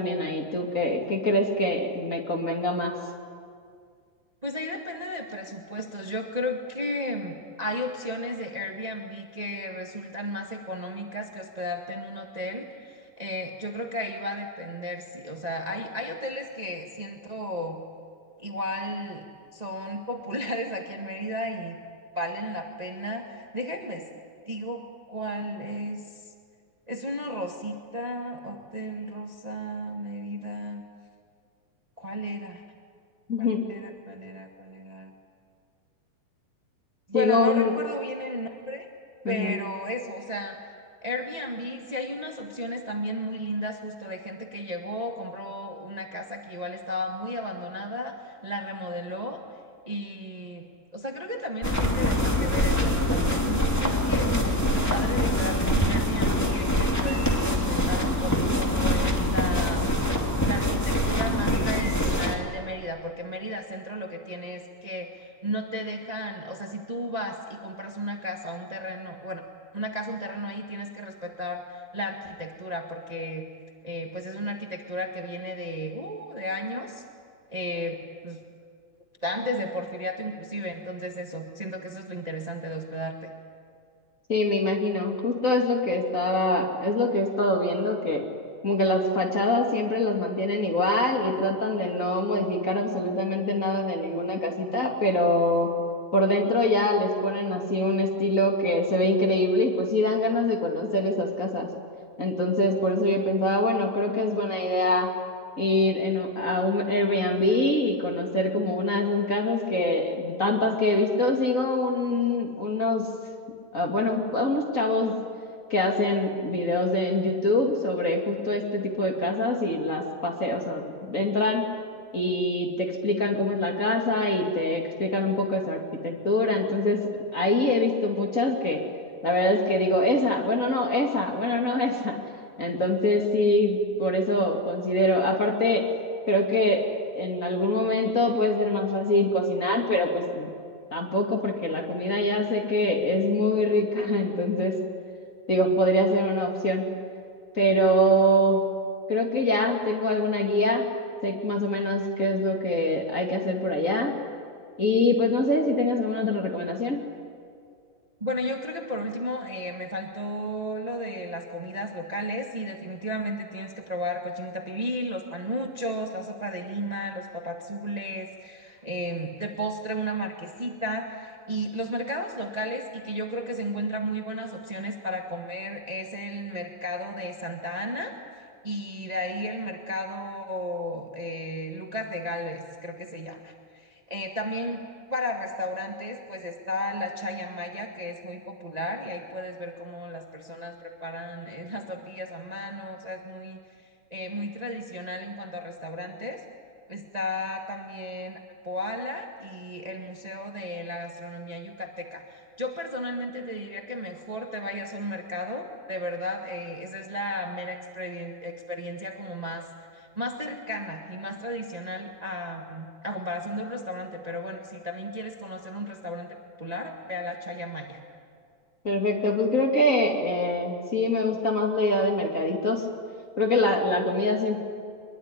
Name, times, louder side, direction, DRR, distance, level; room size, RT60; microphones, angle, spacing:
voice 1, 0.0-2.9 33.3-33.6 37.1-37.7 39.2-39.5 84.3-88.2 88.6-95.7 96.1-101.7 102.2-105.1 105.6-113.1 113.7-115.1 115.7-121.6 122.1-127.0 127.3-128.8 129.2-132.1 132.6-135.8 136.3-136.8 137.1-140.5 140.9-144.7 145.5-146.9 147.5-148.7 149.1-150.9 151.2-154.1 154.8-157.0 218.8-222.8 223.4-224.6, left 1 dB, 25° left, 1 dB, 2.5 m, -24 dB
voice 2, 4.4-17.8 18.4-19.2 19.5-21.8 22.1-24.0 24.4-26.0 26.9-30.8 32.0-32.6 33.4-35.1 37.1-38.9 39.3-40.6 41.0-49.4 49.9-50.6 50.9-59.9 60.4-69.4 69.7-73.4 73.8-77.0 77.5-78.4 79.2-83.3 158.2-178.1 178.6-184.8 185.1-193.6 194.1-196.4 196.9-209.7 209.9-218.0, equal, 30° right, 2 dB, 0.7 m, -34 dB
sound 1, 51.6-62.3, left 1 dB, 5° left, 2.3 m, -24 dB
24.5 x 22.0 x 9.9 m, 2.2 s
omnidirectional pair, 3.8 m